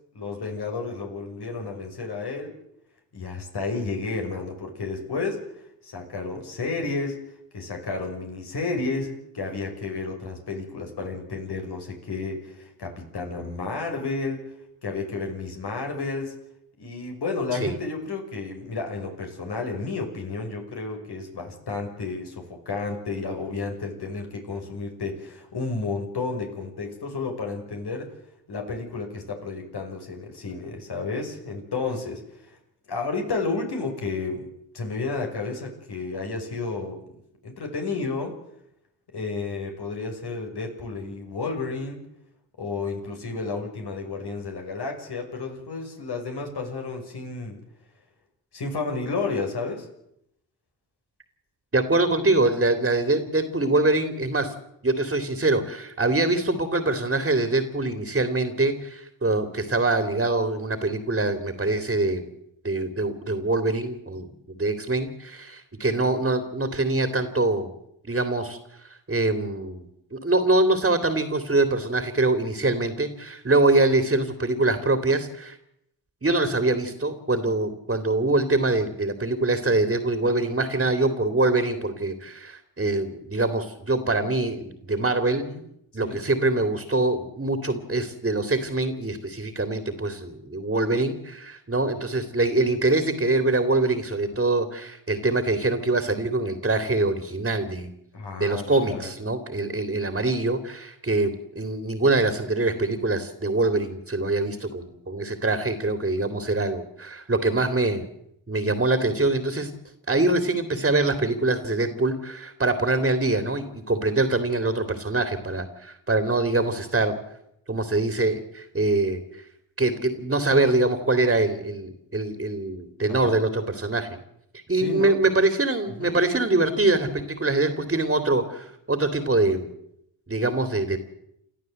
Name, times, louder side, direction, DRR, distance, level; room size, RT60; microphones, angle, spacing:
voice 1, 0.1-2.5 3.1-5.4 5.8-7.2 7.5-14.4 14.8-16.3 16.8-28.1 28.5-32.6 32.9-34.5 34.7-37.0 37.4-38.4 39.1-42.0 42.6-47.6 48.5-49.9 85.5-85.6 86.0-86.2 98.1-99.1 123.1-123.4 124.8-125.2 126.0-126.2, left 3 dB, 50° left, 3 dB, 6.1 m, -31 dB
voice 2, 51.7-54.5 54.8-62.3 62.6-67.7 68.0-68.6 68.9-69.8 70.1-75.6 76.2-85.4 85.9-97.9 98.4-108.1 108.5-109.7 110.1-117.2 117.7-119.4 119.8-124.1 124.5-129.7 130.3-131.0, right 2 dB, 25° right, 9 dB, 3.1 m, -24 dB
29.0 x 13.5 x 7.9 m, 0.78 s
hypercardioid pair, 45°, 49 cm